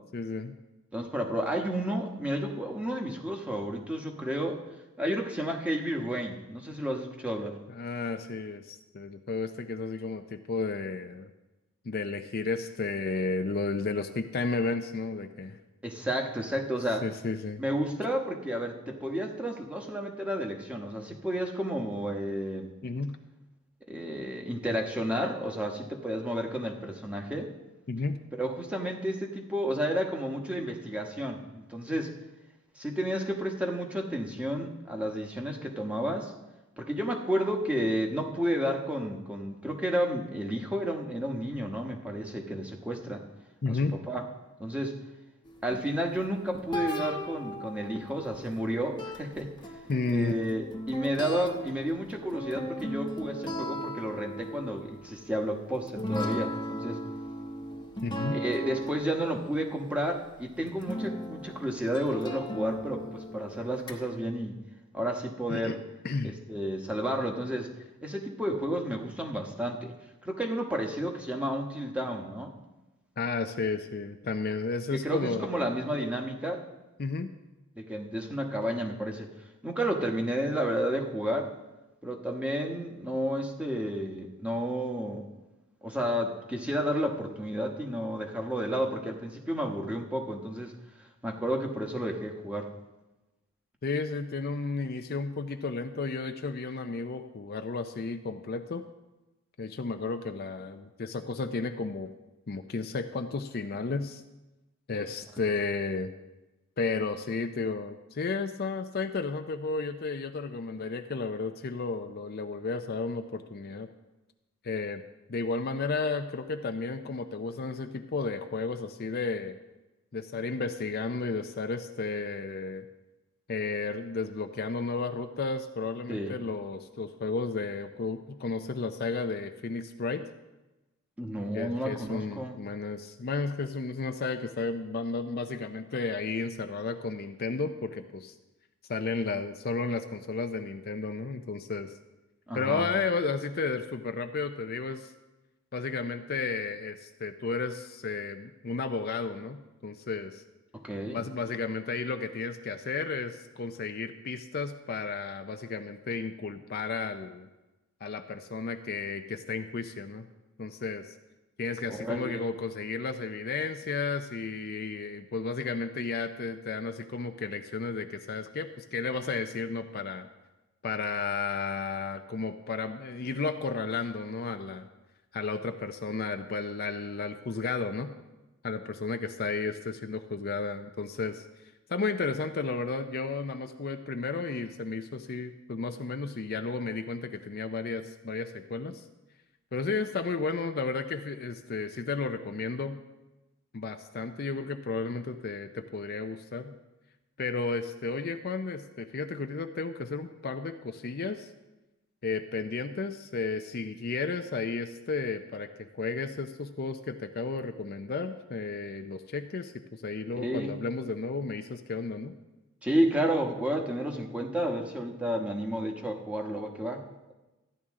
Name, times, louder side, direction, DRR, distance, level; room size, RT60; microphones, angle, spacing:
voice 1, 0.1-0.5 7.7-11.3 11.8-15.6 17.0-17.6 22.8-23.2 27.9-28.2 43.6-44.0 49.9-50.3 58.0-58.4 65.5-65.8 66.0-66.4 73.2-75.5 77.0-77.3 93.8-98.9 99.6-102.1 102.5-104.2 104.9-106.1 106.8-113.9 114.6-115.0 115.3-119.6 120.1-122.9 123.5-130.2 131.5-138.3 138.9-141.9 142.5-145.1 145.7-150.4 151.1-157.5 158.0-160.3 160.6-161.1 161.6-170.3 170.8-174.9 175.3-178.1 178.6-181.4 181.9-189.0 189.7-193.0 193.7-196.7 197.4-201.5 202.2-205.7 206.0-212.3, left 4 dB, 45° left, 7 dB, 0.5 m, -33 dB
voice 2, 0.9-4.6 5.0-7.6 15.8-17.0 17.6-22.7 23.9-27.5 28.3-32.1 32.8-36.3 36.8-43.2 43.7-44.2 44.6-44.9 45.6-49.5 50.1-57.0 58.3-64.5 64.9-65.8 66.2-67.7 68.0-69.9 70.2-72.5 74.9-76.6 77.8-79.3 79.6-81.5 82.0-85.3 85.8-90.7 91.2-92.7 126.1-126.3 131.2-132.6 142.5-142.8 150.8-151.3 161.9-162.4 210.4-210.7 212.8-217.0, equal, 5° right, 1 dB, 1.1 m, -31 dB
sound 1, 45.5-48.7 49.0-59.3 60.0-60.1 60.6-63.9, equal, 20° left, 0.9 m, -38 dB
14.0 x 10.0 x 3.7 m, 1.0 s
head